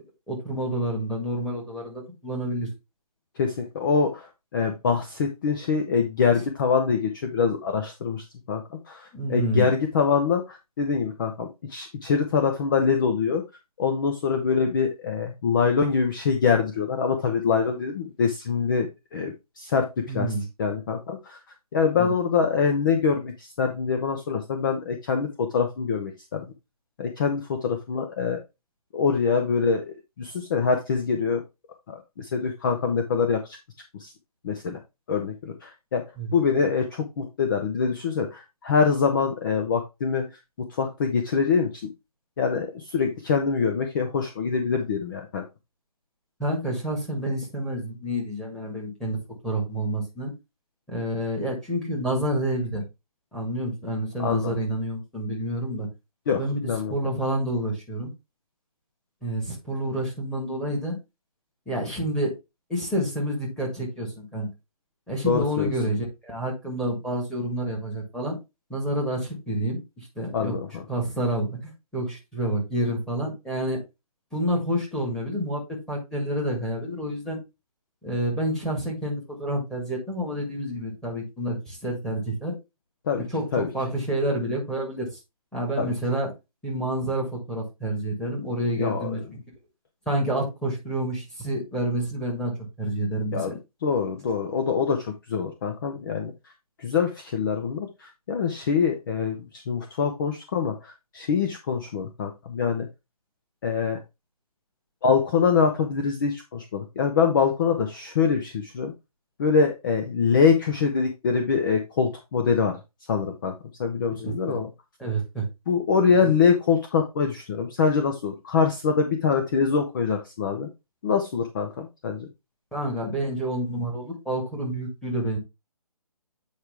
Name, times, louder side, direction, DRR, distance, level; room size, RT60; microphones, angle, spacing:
voice 1, 0.3-2.7 9.1-9.7 20.1-20.4 21.9-22.1 36.2-36.3 46.4-50.3 50.9-52.8 53.3-55.9 56.4-58.1 59.2-60.9 61.6-62.3 62.7-64.5 65.1-68.3 68.7-70.5 70.9-73.8 74.3-77.4 78.0-82.5 83.1-85.1 85.5-86.3 86.6-89.2 90.0-93.6 114.1-114.6 115.0-115.5 116.2-116.3 122.7-125.4, right 1 dB, 5° left, -4 dB, 1.8 m, -28 dB
voice 2, 3.4-13.4 13.8-20.3 20.6-21.4 21.7-26.4 27.0-28.4 28.9-29.8 30.2-31.4 31.9-33.6 34.0-34.1 34.4-34.8 35.1-36.1 36.3-40.3 40.6-41.9 42.4-45.5 54.2-54.6 56.3-56.9 65.3-65.7 70.3-70.8 83.1-83.2 83.5-83.7 85.8-85.9 88.8-89.2 93.3-93.5 93.8-96.3 96.8-102.9 103.6-104.0 105.0-108.9 109.4-112.8 113.1-114.7 115.7-120.7 121.0-122.3, left 5 dB, 35° left, 5 dB, 0.9 m, -24 dB
8.6 x 4.9 x 3.4 m, 0.24 s
hypercardioid pair, 160°, 20 cm